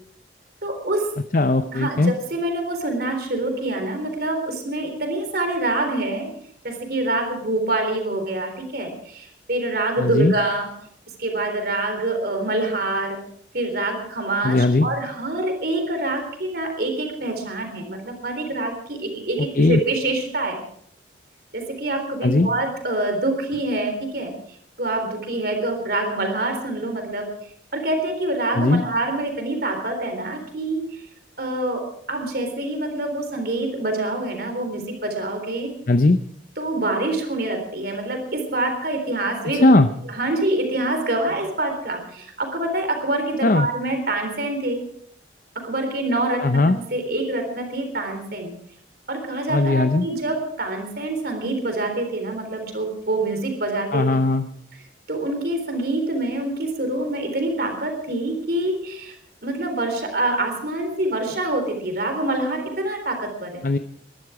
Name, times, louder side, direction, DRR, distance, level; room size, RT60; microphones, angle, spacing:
voice 1, 0.6-1.1 1.7-6.3 6.6-10.7 11.2-13.2 13.5-20.6 21.5-24.3 24.8-27.3 27.7-31.0 31.4-35.7 36.6-39.7 40.1-44.9 45.6-48.5 49.1-54.2 55.1-59.2 59.4-63.7, right 2 dB, 55° right, 5 dB, 3.8 m, -26 dB
voice 2, 1.3-2.1 10.0-10.3 14.4-14.9 19.4-19.8 22.2-22.5 28.5-28.8 35.9-36.2 39.5-39.9 43.4-43.7 46.4-46.8 49.5-50.1 53.9-54.5 63.6-63.8, left 2 dB, 45° left, 9 dB, 0.6 m, -18 dB
21.5 x 12.5 x 4.8 m, 0.65 s
head